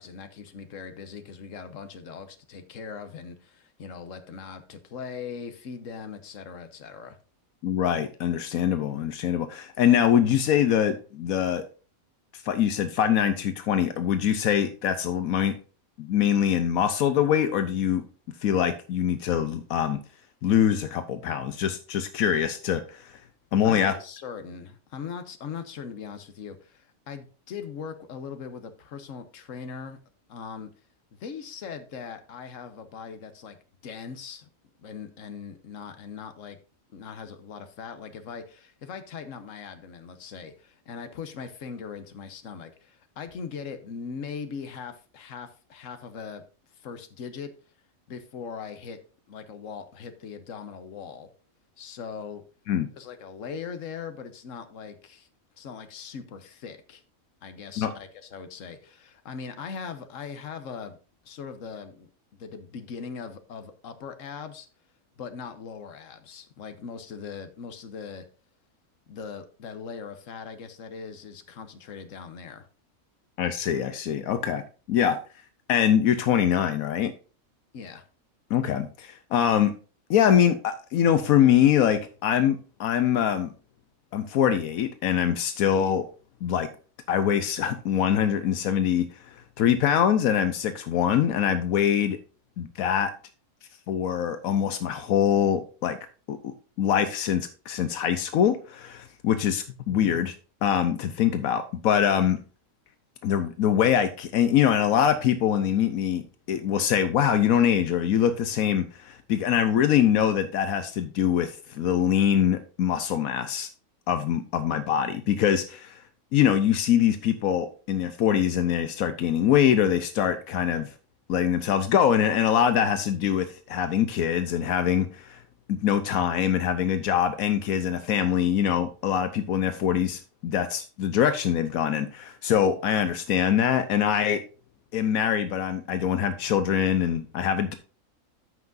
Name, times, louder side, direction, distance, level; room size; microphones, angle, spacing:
voice 1, 0.0-7.2 23.6-30.0 30.3-30.7 31.1-33.6 33.8-34.5 34.8-36.6 36.9-46.4 46.7-47.5 48.1-49.0 49.3-51.3 51.8-52.4 52.9-55.3 55.6-57.0 57.4-61.0 61.2-64.7 65.2-68.3 69.1-72.7 77.7-78.0, left 6 dB, 65° left, 1.3 m, -40 dB
voice 2, 7.6-11.6 12.3-15.6 16.0-18.0 18.4-20.0 20.4-23.1 23.5-23.9 52.7-52.9 57.8-57.9 73.4-74.6 74.9-75.2 75.7-77.1 78.5-79.8 80.1-83.5 84.1-86.0 86.4-86.7 87.1-89.1 89.6-92.2 92.6-93.1 93.9-96.0 96.3-100.3 100.6-102.4 103.2-113.7 114.1-116.0 116.3-120.9 121.3-125.4 125.7-134.4 134.9-137.7, left 9 dB, 85° left, 1.1 m, -23 dB
14.0 x 5.9 x 2.6 m
omnidirectional pair, 1.4 m